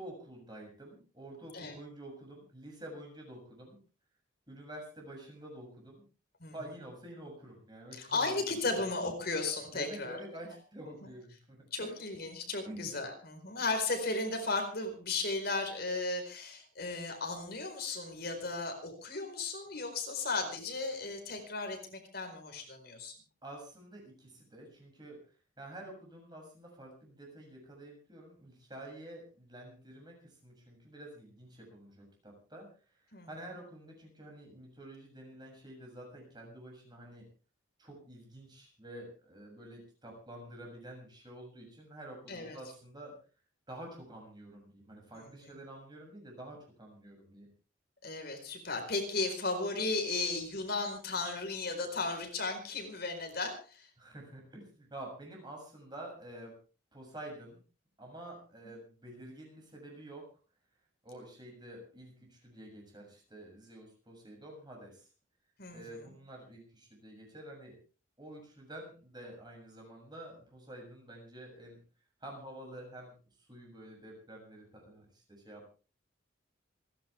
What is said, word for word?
okuldaydım. Ortaokul Evet. boyunca okudum. Lise boyunca da okudum. Üniversite başında da okudum. Hı Ha, hı. yine olsa yine okurum yani öyle Aynı söyleyeyim. kitabı mı okuyorsun Evet, tekrar? evet, aynı kitabı okuyorum. Çok ilginç, çok güzel. Hı hı. Her seferinde farklı bir şeyler, eee, eee, anlıyor musun ya da okuyor musun yoksa sadece, eee, tekrar etmekten mi hoşlanıyorsun? Aslında ikisi de. Çünkü ya, her okuduğumda aslında farklı bir detayı yakalayabiliyorum. Hikâyelendirme kısmı çünkü biraz ilginç yapılmış o kitapta. Hı Hani, her hı. okuduğumda çünkü, hani, mitoloji denilen şey de zaten kendi başına, hani, çok ilginç ve, eee, böyle kitaplandırabilen bir şey olduğu için her okuduğumda Evet. aslında daha çok anlıyorum diyeyim. Hani, Hı farklı hı. şeyler anlıyorum değil de daha çok anlıyorum diyeyim. Evet, süper. Peki favori, eee, Yunan tanrın ya da tanrıçan kim ve neden? Ya, benim aslında, eee, Poseidon ama, eee, belirgin bir sebebi yok. O şeyde ilk üçlü diye geçer, işte, Zeus, Poseidon, Hades. Hı Eee, hı. bunlar ilk üçlü diye geçer. Hani, o üçlüden de aynı zamanda Poseidon bence en hem havalı hem suyu böyle depremleri ta işte, şey yap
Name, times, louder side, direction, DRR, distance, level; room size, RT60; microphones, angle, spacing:
voice 1, 0.0-3.8 4.5-6.0 6.5-8.4 8.8-8.9 9.7-11.9 12.6-13.0 23.4-25.2 25.6-37.3 37.8-43.1 43.7-47.5 54.0-56.5 56.9-57.6 58.0-60.3 61.0-65.1 65.7-67.8 68.2-71.8 72.2-75.7, right 1 dB, 20° right, 1 dB, 7.1 m, -49 dB
voice 2, 8.0-10.2 11.7-23.1 33.1-33.3 42.3-42.6 48.0-53.9 65.6-65.8, left 3 dB, 50° left, 4 dB, 4.5 m, -35 dB
28.0 x 11.5 x 3.5 m, 0.36 s
head